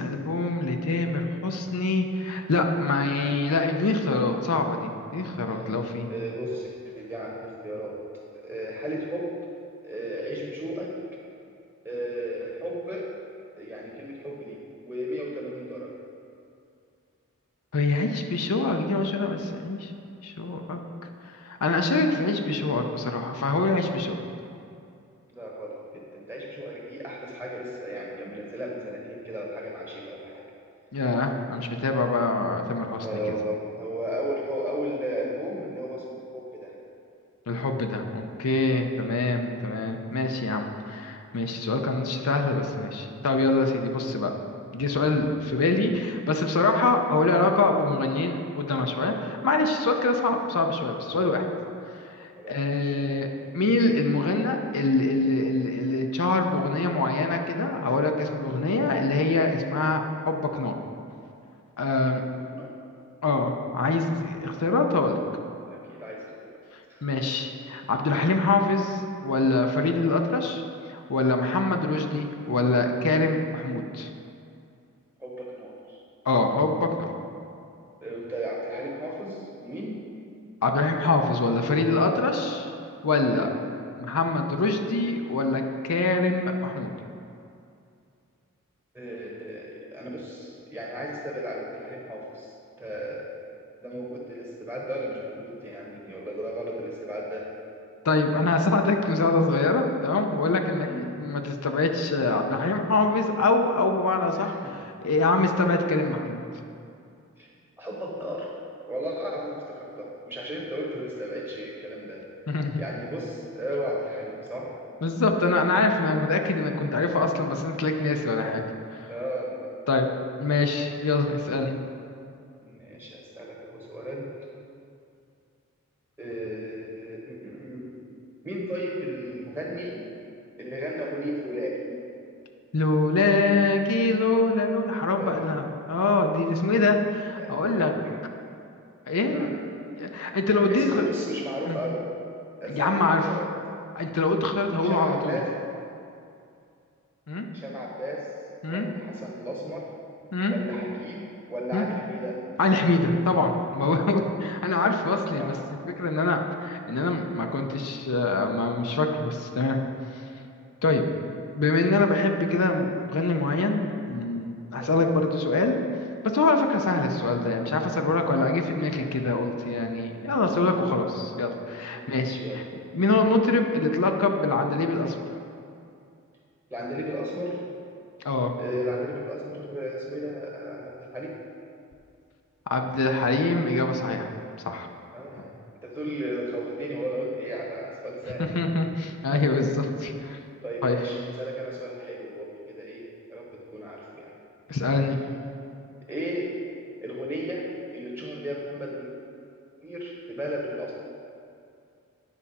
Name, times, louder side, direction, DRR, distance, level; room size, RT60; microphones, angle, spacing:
voice 1, 0.0-6.1 17.7-19.9 20.2-20.8 21.4-24.1 30.9-33.1 37.5-44.3 44.7-51.5 52.1-53.3 53.5-60.8 61.8-62.2 63.2-65.2 67.0-70.6 70.9-74.1 76.3-77.2 80.6-82.7 83.0-83.5 84.0-86.9 98.0-104.5 105.0-106.4 112.5-112.8 115.0-118.6 118.9-119.1 119.9-120.1 120.4-121.8 132.7-137.9 139.1-139.5 140.0-141.1 141.7-141.8 142.7-143.2 144.0-145.4 147.3-147.5 148.6-148.9 150.3-150.5 151.7-151.8 152.6-155.6 155.9-159.8 160.8-161.1 161.5-165.8 166.2-172.6 172.9-175.2 178.2-178.5 182.7-184.3 184.7-184.9 188.4-190.4 190.8-191.0 194.7-195.2, left 3 dB, 90° left, 5 dB, 0.6 m, -24 dB
voice 2, 6.1-8.0 8.3-9.3 9.8-10.9 11.8-13.1 13.6-14.6 14.8-15.9 25.3-30.4 33.0-36.7 44.2-44.3 52.4-53.1 59.7-59.9 62.2-62.7 65.7-66.6 66.9-67.0 75.2-76.0 78.0-79.9 83.2-83.5 88.9-93.3 93.8-97.5 100.8-101.1 104.4-104.7 107.4-107.5 107.8-108.5 108.9-112.2 112.8-114.7 119.1-119.7 122.6-124.3 126.2-128.1 128.4-130.1 130.6-132.0 135.2-135.6 137.4-138.1 139.3-139.6 140.7-142.1 142.6-143.5 144.7-145.5 147.5-148.3 148.7-149.8 150.5-152.4 155.3-155.5 157.5-157.6 164.8-165.1 171.9-172.6 176.7-177.6 178.6-181.3 185.1-185.5 185.8-188.6 190.6-193.0 193.3-194.3 196.1-196.5 197.0-197.7 197.9-199.1 199.8-201.0, equal, 10° right, -4 dB, 1.2 m, -34 dB
9.7 x 5.5 x 4.1 m, 2.5 s
head